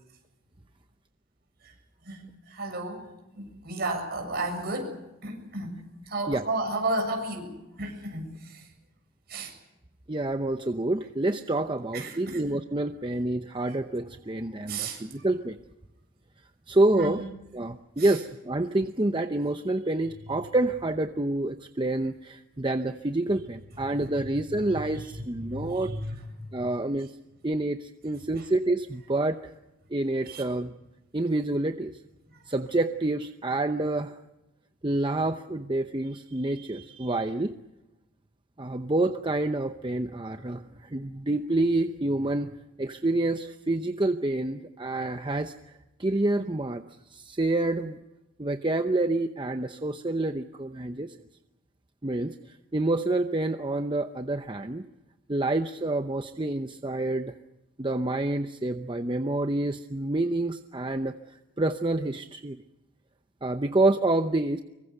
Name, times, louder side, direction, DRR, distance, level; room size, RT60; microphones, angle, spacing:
voice 1, 2.0-3.0 3.3-4.9 5.2-5.8 6.1-7.5 7.8-8.7 9.3-9.5 11.9-12.4 13.5-13.6 14.7-15.0 17.0-17.2 18.0-18.2 23.8-26.1 28.4-28.5 30.3-30.4, right 2 dB, 50° right, 3 dB, 7.8 m, -33 dB
voice 2, 10.1-15.6 16.7-25.9 26.5-27.1 27.4-29.4 29.9-30.7 31.1-31.9 32.5-34.2 34.8-37.5 38.6-42.5 42.8-45.5 46.0-46.8 47.1-48.0 48.4-51.1 52.0-52.3 52.7-54.8 55.3-57.3 57.8-61.2 61.6-62.6 63.4-64.6, right 2 dB, 25° right, 7 dB, 0.7 m, -28 dB
25.5 x 23.5 x 6.6 m, 0.97 s
head